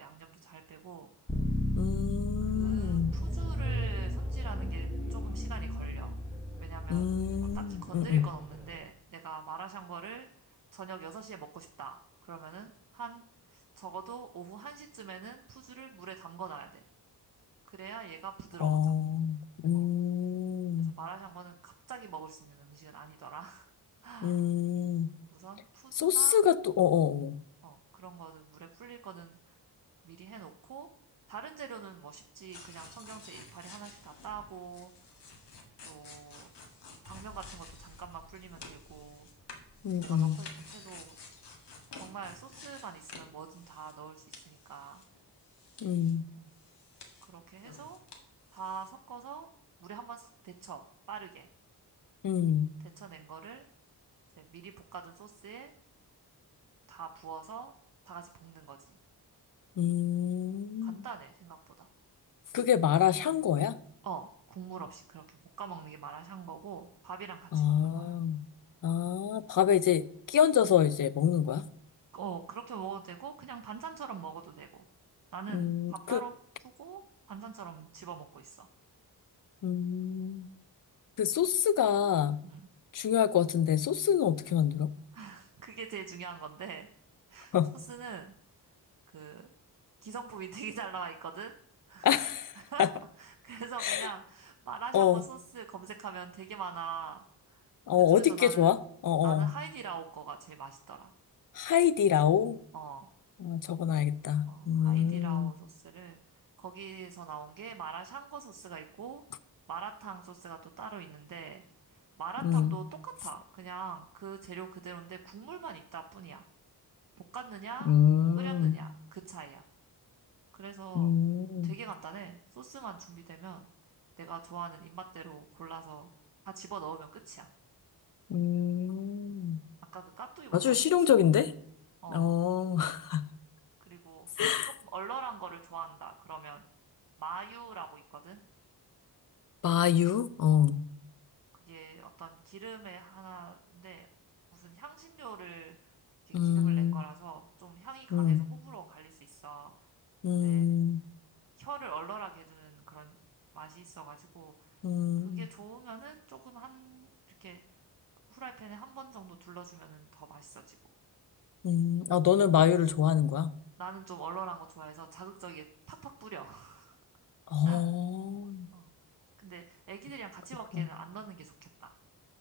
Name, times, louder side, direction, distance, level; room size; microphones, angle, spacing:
voice 1, 0.0-1.8 2.4-6.2 6.6-7.1 7.5-13.2 13.5-16.8 17.7-18.9 19.7-19.9 20.8-23.7 24.0-24.5 25.3-26.4 27.6-29.6 30.0-30.9 31.3-34.9 35.2-35.4 35.8-36.5 37.0-39.3 40.0-41.2 41.9-45.0 46.4-46.6 47.2-48.0 48.5-49.5 49.8-51.5 53.0-53.6 54.4-55.7 56.9-57.7 58.1-59.0 60.8-61.9 64.0-68.2 72.1-74.8 75.3-76.4 76.8-77.0 77.3-78.7 82.4-82.6 85.1-86.9 87.3-88.3 89.1-89.5 90.0-91.5 91.9-92.1 92.6-92.9 93.2-97.7 98.1-98.7 99.2-101.1 102.7-103.1 104.5-106.2 106.6-109.2 109.7-111.6 111.9-116.5 117.3-117.9 118.3-119.7 120.5-121.1 121.6-123.7 124.2-126.1 126.5-127.5 129.9-131.3 132.0-132.3 133.9-134.5 134.9-136.6 137.2-138.4 140.5-140.7 141.7-144.1 144.5-145.9 146.3-149.7 150.3-150.7 151.6-153.2 153.5-154.8 155.2-157.1 157.4-157.6 158.3-160.8 163.8-167.0 167.6-167.8 168.7-168.9 169.4-171.5 171.8-171.9, right 6 dB, 55° right, 0.6 m, -44 dB
Bass guitar, 1.3-7.5, left 1 dB, 25° left, 2.2 m, -34 dB
voice 2, 1.8-3.1 6.9-8.2 18.6-20.9 24.2-25.1 25.9-27.4 39.8-40.4 45.8-46.2 52.2-52.7 59.8-61.0 62.5-63.8 67.5-68.4 68.8-71.6 75.5-76.2 79.6-80.5 81.2-82.4 82.9-84.9 87.5-87.7 92.0-92.5 92.8-92.9 93.8-94.1 94.9-95.2 97.9-98.8 99.0-99.5 101.6-102.6 103.4-105.5 112.4-112.8 117.9-118.8 120.9-121.7 128.3-129.6 130.5-131.5 132.1-133.2 134.4-134.7 139.6-140.8 146.3-147.0 148.1-148.4 150.2-151.0 154.8-155.5 161.6-163.5 167.5-168.7 170.7-170.9, left 10 dB, 55° left, 0.5 m, -27 dB
sound 1, 2.6-8.8, right 1 dB, ahead, 2.1 m, -43 dB
sound 2, 32.5-44.1 44.3-46.1 46.5-48.2 48.5-48.9, left 3 dB, 85° left, 1.8 m, -52 dB
8.0 x 4.6 x 6.4 m
wide cardioid pair, 130°, 40 cm